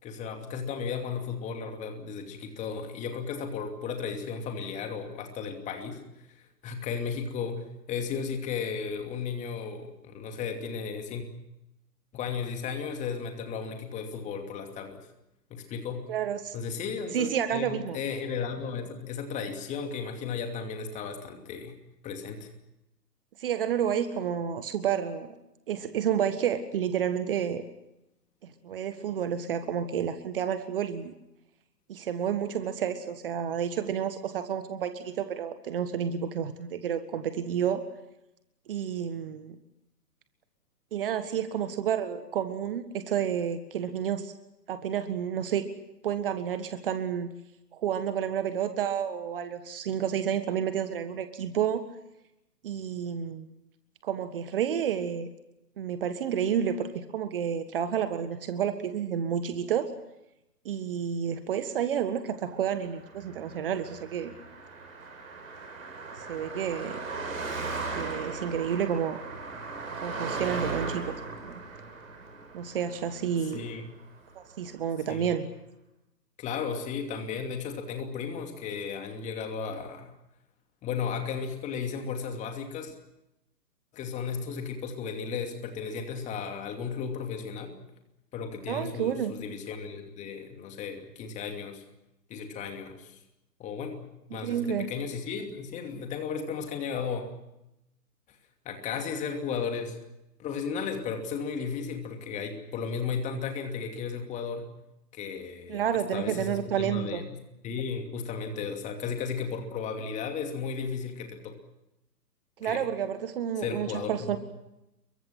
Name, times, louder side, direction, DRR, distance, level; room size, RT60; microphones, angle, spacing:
voice 1, 0.0-6.0 6.6-11.3 12.1-15.1 15.5-16.1 16.5-21.8 22.0-22.5 73.5-73.9 75.1-75.4 76.4-80.1 80.8-82.9 83.9-87.8 88.3-91.8 92.3-93.2 93.6-94.0 94.3-97.3 98.6-100.0 100.4-104.7 105.1-111.6 112.6-112.9 113.6-114.4, left 6 dB, 15° left, 5 dB, 2.7 m, -35 dB
voice 2, 16.1-16.6 17.1-18.0 23.4-25.3 25.7-27.6 28.4-31.1 31.9-37.8 38.7-39.6 40.9-44.3 44.7-45.7 46.0-47.3 47.7-51.8 52.6-53.5 54.0-55.3 55.8-59.9 60.6-64.3 66.2-67.0 67.9-69.2 70.0-71.1 71.4-71.6 72.5-73.6 74.3-75.5 88.7-89.3 94.3-94.9 105.7-107.2 112.6-114.4, right 8 dB, 35° right, 10 dB, 1.6 m, -30 dB
Car passing by, 62.9-74.4, right 3 dB, 55° right, 6.1 m, -38 dB
29.0 x 23.5 x 5.9 m, 0.89 s
figure-of-eight pair, 130°, 48 cm